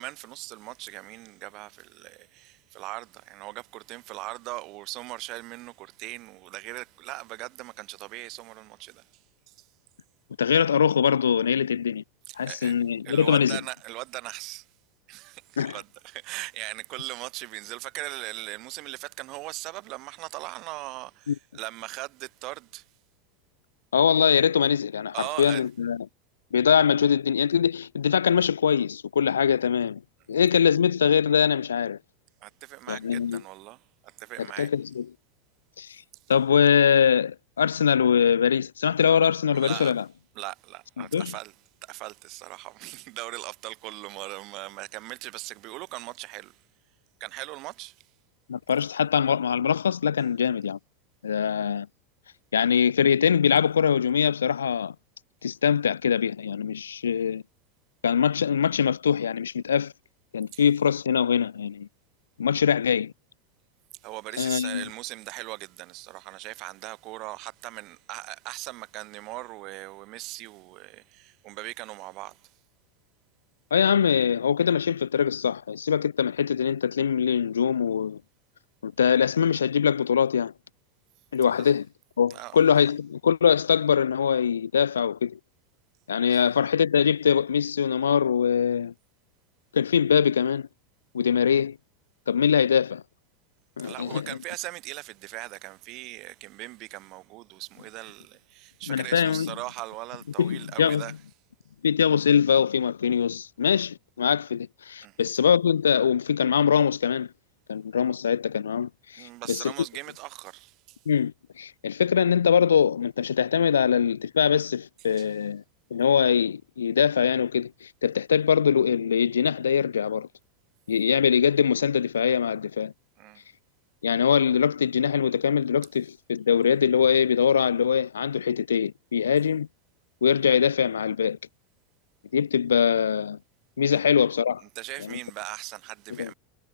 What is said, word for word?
كمان في نص الماتش جميل جابها في في العارضه، يعني هو جاب كورتين في العارضه وسومر شايل منه كورتين، وده غير لا بجد ما كانش طبيعي سومر الماتش ده. وتغييرات اروخو برضو نيلت الدنيا، حاسس ان الواد ده أنا... الواد ده نحس الواد ده يعني كل ماتش بينزل. فاكر الموسم اللي فات كان هو السبب لما احنا طلعنا لما خد الطرد. اه والله يا ريته ما نزل، يعني حرفيا بيضيع مجهود الدنيا. الدفاع كان ماشي كويس وكل حاجه تمام، ايه كان لازمته التغيير ده؟ انا مش عارف. اتفق معاك يعني جدا والله، اتفق معاك. طب وارسنال وباريس، سمعت الاول ارسنال وباريس ولا لا؟ لا لا اتقفلت اتقفلت الصراحه من دوري الابطال كله، ما, ما كملتش، بس بيقولوا كان ماتش حلو. كان حلو الماتش، ما اتفرجت حتى مع الملخص. لا كان جامد يعني، يعني فريقين بيلعبوا كره هجوميه بصراحه تستمتع كده بيها، يعني مش كان ماتش الماتش مفتوح يعني مش متقفل، يعني في فرص هنا وهنا، يعني الماتش رايح جاي. هو باريس آه. الموسم ده حلوه جدا الصراحه، انا شايف عندها كوره حتى من احسن ما كان نيمار وميسي ومبابي كانوا مع بعض. اه يا عم هو كده ماشيين في الطريق الصح، سيبك انت من حته ان انت تلم لي نجوم و... وانت الاسماء مش هتجيب لك بطولات يعني لوحدها، كله هي... كله هيستكبر ان هو يدافع وكده. يعني فرحتي انت جبت ميسي ونيمار وكان في مبابي كمان ودي ماريا، طب مين اللي هيدافع؟ لا هو كان في اسامي تقيله في الدفاع ده، كان في كيمبيمبي كان موجود، واسمه ايه ده مش فاكر اسمه الصراحه، الولد الطويل قوي ده، في تياغو سيلفا وفي ماركينيوس، ماشي معاك في ده، بس برضه انت وفي كان معاهم راموس كمان، كان راموس ساعتها كان معاهم، بس, بس راموس جه متاخر. امم الفكره ان انت برضه انت مش هتعتمد على الدفاع بس في ان هو يدافع يعني وكده، انت بتحتاج برضه الجناح ده يرجع برضه يعمل يقدم مسانده دفاعيه مع الدفاع. يعني هو دلوقتي الجناح المتكامل دلوقتي في الدوريات اللي هو ايه بيدور على اللي هو ايه عنده حتتين، بيهاجم ويرجع يدافع مع الباك، دي بتبقى ميزه حلوه بصراحه. انت شايف يعني مين بقى احسن حد بيعمل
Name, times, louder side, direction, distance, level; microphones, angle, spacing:
voice 1, 0.0-9.1 9.5-9.7 12.3-12.7 13.0-14.7 15.1-22.8 25.1-25.6 32.4-34.7 39.5-39.9 40.4-41.5 41.8-46.6 47.2-48.0 60.5-60.6 64.0-72.5 81.6-81.7 82.3-82.6 86.3-86.4 93.8-101.1 105.0-105.2 109.2-111.0 115.1-115.3 123.2-123.4 133.9-134.0 134.8-136.3, right 21 dB, 50° right, 1.8 m, -39 dB
voice 2, 10.4-12.0 12.4-13.6 15.6-15.7 21.3-21.4 23.9-26.0 26.5-30.0 30.3-32.0 32.9-33.4 34.6-35.1 35.8-35.9 36.3-40.0 41.0-41.3 48.5-50.8 51.2-51.9 52.5-54.9 55.4-57.4 58.0-59.9 60.3-61.9 62.4-63.1 64.4-64.9 73.7-78.2 78.8-80.5 81.3-81.9 82.2-85.4 86.1-88.9 89.7-90.7 91.1-91.8 92.3-93.0 93.8-94.4 98.9-99.5 100.4-101.0 101.8-107.3 107.7-109.7 111.1-115.6 115.9-120.3 120.9-122.9 124.0-129.7 130.2-131.4 132.3-133.4 133.8-134.6 135.0-135.2 136.2-136.3, left 7 dB, 80° left, 0.5 m, -23 dB
hypercardioid pair, 90°, 0 cm